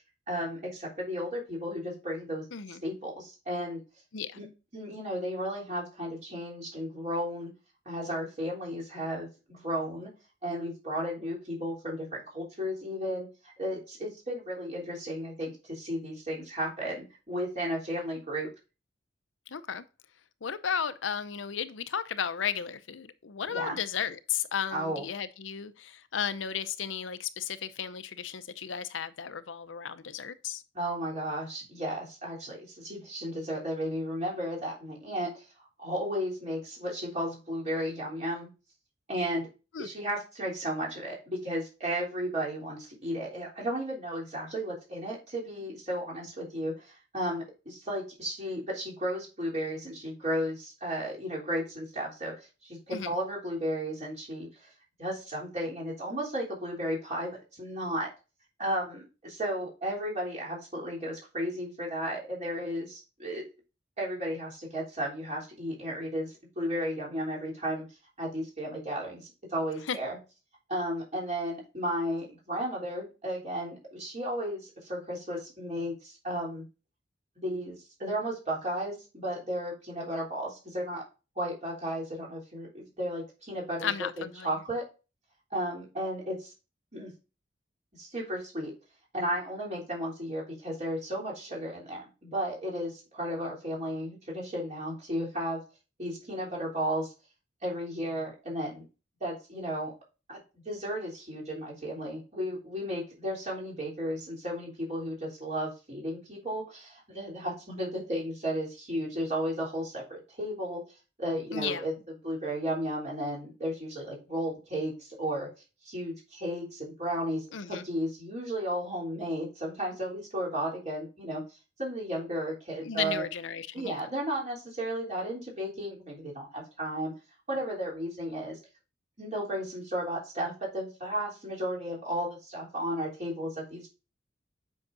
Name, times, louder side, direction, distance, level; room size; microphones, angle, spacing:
voice 1, 0.3-3.8 4.4-4.5 4.7-7.5 7.9-10.1 10.4-13.3 13.6-18.5 23.5-23.8 24.7-25.0 30.7-35.4 35.8-38.5 39.1-39.5 39.8-46.9 47.1-54.5 55.0-58.1 58.6-63.4 64.0-67.9 68.2-69.2 69.5-70.2 70.7-76.6 77.4-81.0 81.4-83.9 84.4-84.8 85.5-86.5 86.9-87.1 88.0-88.7 89.1-95.6 96.0-97.1 97.6-98.8 99.2-99.9 100.3-100.4 100.7-110.8 111.2-111.9 112.2-115.5 115.8-121.4 121.8-123.3 123.7-127.1 127.5-128.6 129.2-133.9, equal, 40° right, 3.4 m, -34 dB
voice 2, 2.5-2.8 4.1-4.4 19.5-19.8 20.4-30.6 39.7-39.9 52.9-53.1 69.9-70.0 83.8-84.5 111.5-111.8 117.5-117.9 122.8-124.1, left 7 dB, 90° left, 0.6 m, -34 dB
8.0 x 5.5 x 2.6 m
head